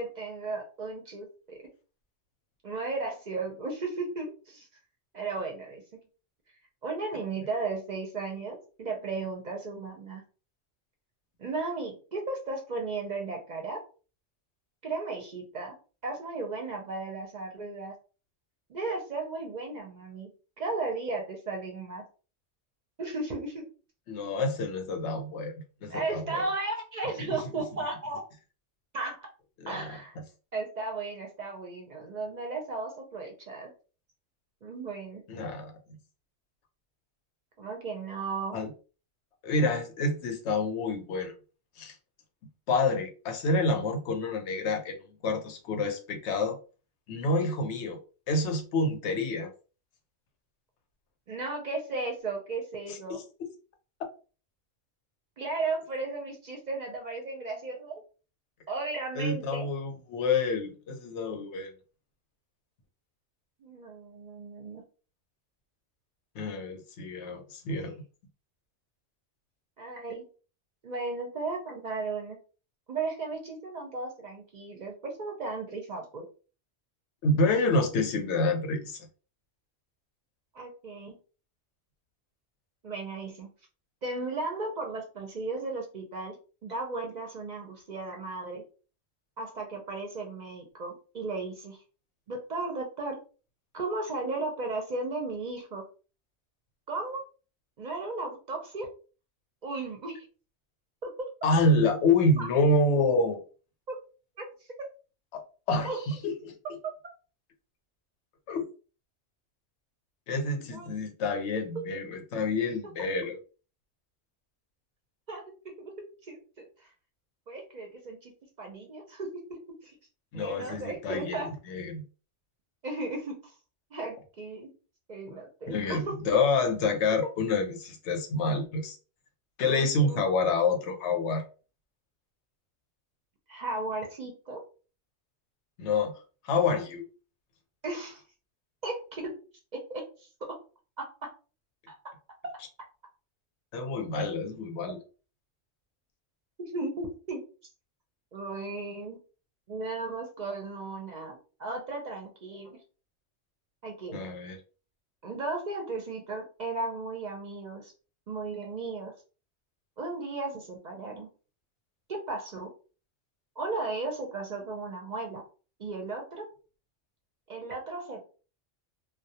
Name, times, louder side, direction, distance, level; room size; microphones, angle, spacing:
voice 1, 0.0-1.6 2.6-4.7 5.1-5.8 6.8-10.2 11.4-13.8 14.8-15.7 16.0-17.9 18.7-20.3 20.6-22.0 23.0-23.6 25.9-28.2 28.9-29.3 29.7-30.2 30.5-33.7 34.6-35.2 37.6-38.6 51.3-53.2 55.4-58.0 58.7-59.7 63.6-64.8 69.8-70.3 70.8-72.4 72.9-76.3 80.5-81.2 82.8-83.5 84.0-86.4 86.6-88.6 89.4-91.8 92.3-93.2 93.7-95.9 96.9-97.2 97.8-98.9 99.6-100.2 101.0-101.1 102.4-102.5 103.9-104.0 104.4-104.5 105.8-106.0 110.5-111.0 111.6-111.8 113.0-113.1 115.3-116.7 117.5-118.3 118.6-119.9 120.3-121.5 122.8-123.5 123.9-124.7 125.1-126.1 129.7-130.2 133.5-134.6 137.8-138.2 138.8-139.4 139.7-140.6 141.0-141.3 141.9-142.0 144.1-144.3 146.6-147.4 148.3-149.2 149.7-152.8 153.8-154.2 155.2-157.9 158.3-159.1 160.0-161.3 162.1-162.7 163.6-165.4 165.8-166.5 167.5-168.2, right 3 dB, 55° right, 0.5 m, -35 dB
voice 2, 24.1-25.5 25.8-26.4 27.2-27.4 29.6-30.2 35.3-35.7 38.5-38.7 39.4-41.3 41.8-42.0 42.7-46.6 47.1-48.0 48.3-49.5 52.9-53.2 59.2-61.7 66.4-67.9 77.2-79.1 101.4-103.4 105.3-105.4 105.7-106.5 108.5-108.6 110.3-113.4 120.3-122.0 125.7-129.0 129.6-131.4 135.8-136.1 136.4-137.0 143.7-145.0 154.1-154.6, left 2 dB, 85° left, 0.9 m, -28 dB
2.2 x 2.1 x 2.7 m
omnidirectional pair, 1.1 m